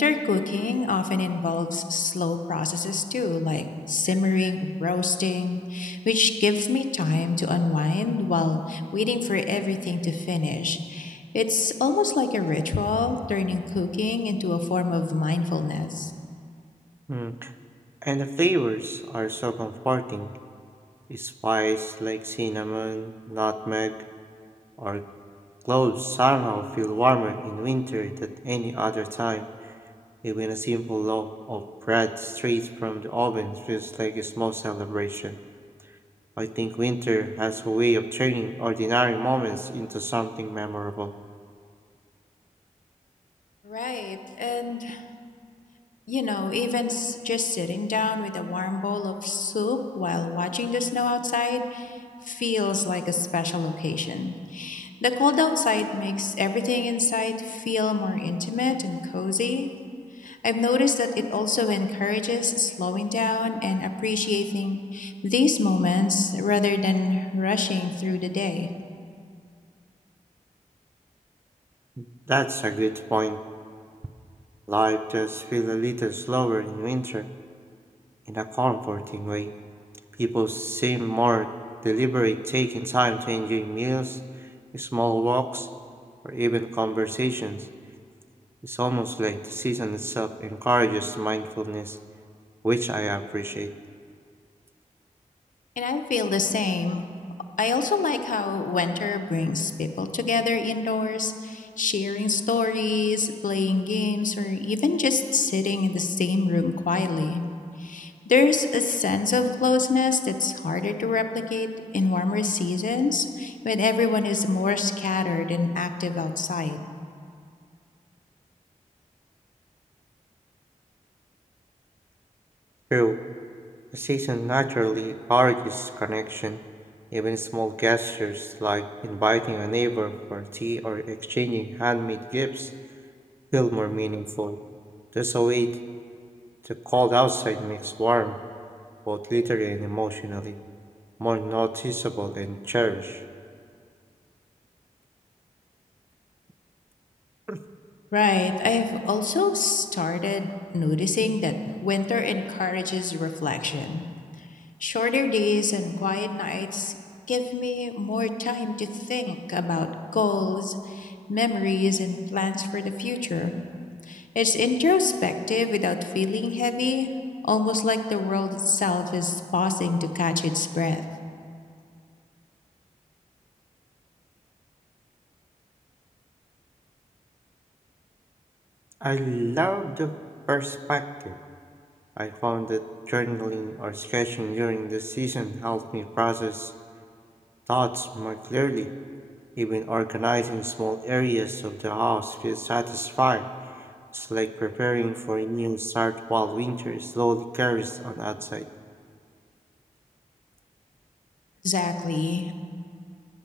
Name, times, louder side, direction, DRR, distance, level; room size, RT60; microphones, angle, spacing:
voice 1, 0.0-16.1 43.6-45.0 46.1-59.7 60.2-68.7 95.8-97.0 97.6-107.4 107.8-116.8 148.1-151.5 151.8-154.0 154.8-156.9 157.3-163.6 164.1-167.1 167.4-171.0 201.6-202.5, left 4 dB, 80° left, 8 dB, 0.7 m, -25 dB
voice 2, 17.1-17.5 18.0-20.3 21.1-24.0 24.8-25.0 25.6-29.5 30.2-35.4 36.4-41.1 72.0-73.4 74.7-77.3 78.3-79.5 80.2-81.5 81.8-84.2 84.7-85.7 86.2-87.7 88.6-92.0 92.6-93.7 122.9-123.2 123.9-126.6 127.1-132.7 133.5-134.6 135.1-135.8 136.6-138.4 139.1-140.6 141.2-143.2 147.5-147.6 179.0-180.2 180.5-181.4 182.2-186.7 187.7-188.9 189.6-193.5 194.1-198.7, right 1 dB, 15° right, 11 dB, 0.5 m, -26 dB
10.5 x 8.9 x 6.8 m, 2.3 s
wide cardioid pair, 55°, 13 cm